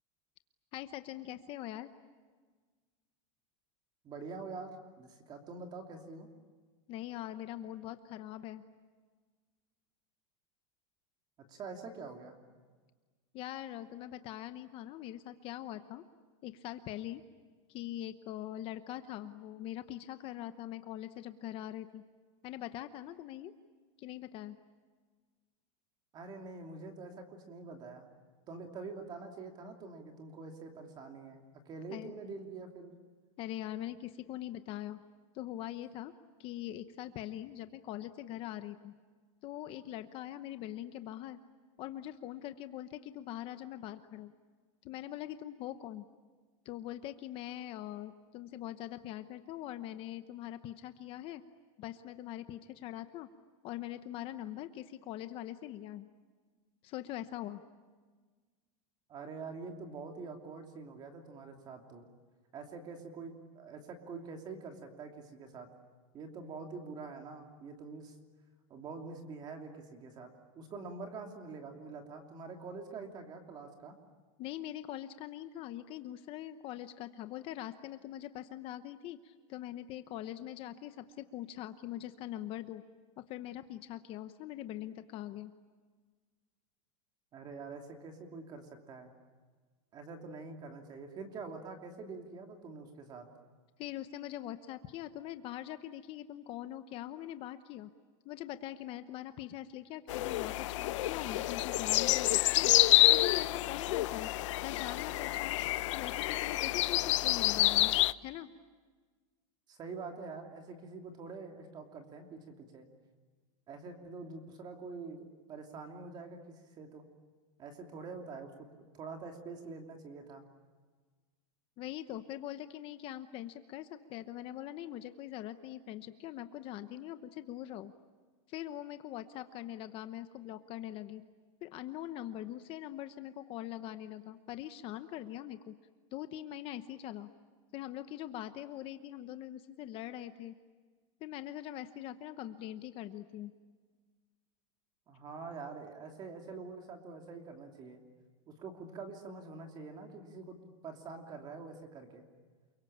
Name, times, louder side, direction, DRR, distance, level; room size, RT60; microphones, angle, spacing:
voice 1, 0.7-1.9 6.9-8.6 13.3-16.0 16.4-17.2 17.7-22.0 22.4-23.5 24.0-24.6 31.9-32.1 33.4-35.0 35.3-36.1 36.4-38.9 39.4-41.4 41.8-44.3 44.8-46.1 46.6-51.4 51.8-53.3 53.6-56.1 56.8-57.6 74.4-82.8 83.2-85.5 93.8-97.9 98.2-102.7 103.1-104.3 104.6-105.6 105.9-107.9 108.2-108.5 121.8-127.9 128.5-131.2 131.6-135.7 136.1-137.3 137.7-140.6 141.2-143.5, left 13 dB, 35° left, 10 dB, 1.0 m, -42 dB
voice 2, 4.0-6.3 11.5-12.4 26.1-28.1 28.5-32.9 59.1-62.1 62.5-65.7 66.1-68.2 68.7-74.0 87.3-89.1 89.9-93.3 109.7-112.9 113.7-117.1 117.6-120.4 145.1-148.0 148.5-152.2, right 4 dB, 25° right, 4 dB, 2.9 m, -46 dB
sound 1, 100.1-108.1, left 16 dB, 65° left, 0.7 m, -28 dB
29.0 x 23.5 x 8.7 m, 1.4 s
supercardioid pair, 160°, 17 cm